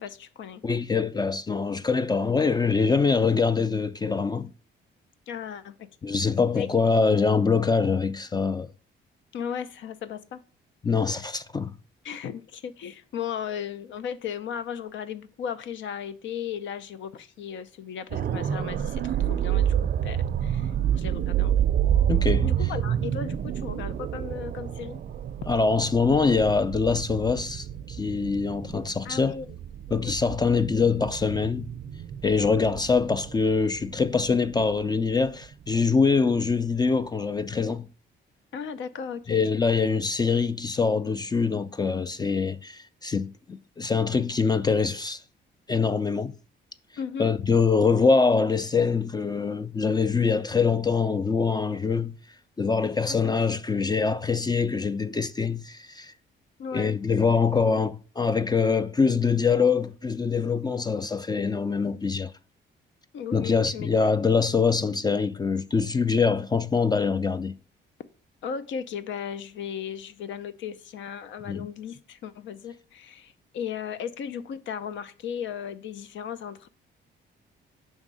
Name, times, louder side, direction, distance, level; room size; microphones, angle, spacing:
voice 1, 0.0-0.6 5.3-6.1 6.5-6.7 9.3-10.4 12.0-21.5 22.4-25.0 29.0-29.5 29.9-30.2 32.4-32.5 38.5-39.6 47.0-47.3 53.2-53.3 56.6-57.0 63.1-64.1 68.4-76.7, left 7 dB, 70° left, 0.6 m, -36 dB
voice 2, 0.6-4.5 6.0-8.7 10.8-11.7 22.1-22.5 25.5-29.4 29.9-31.7 32.2-37.9 39.3-45.2 45.7-46.3 47.2-52.1 52.6-56.1 56.7-62.3 63.3-67.5 71.5-71.7, left 5 dB, 20° left, 0.3 m, -24 dB
sound 1, 18.1-36.0 36.3-36.5, right 10 dB, 50° right, 0.5 m, -29 dB
5.3 x 3.6 x 5.4 m
cardioid pair, 90°, 20 cm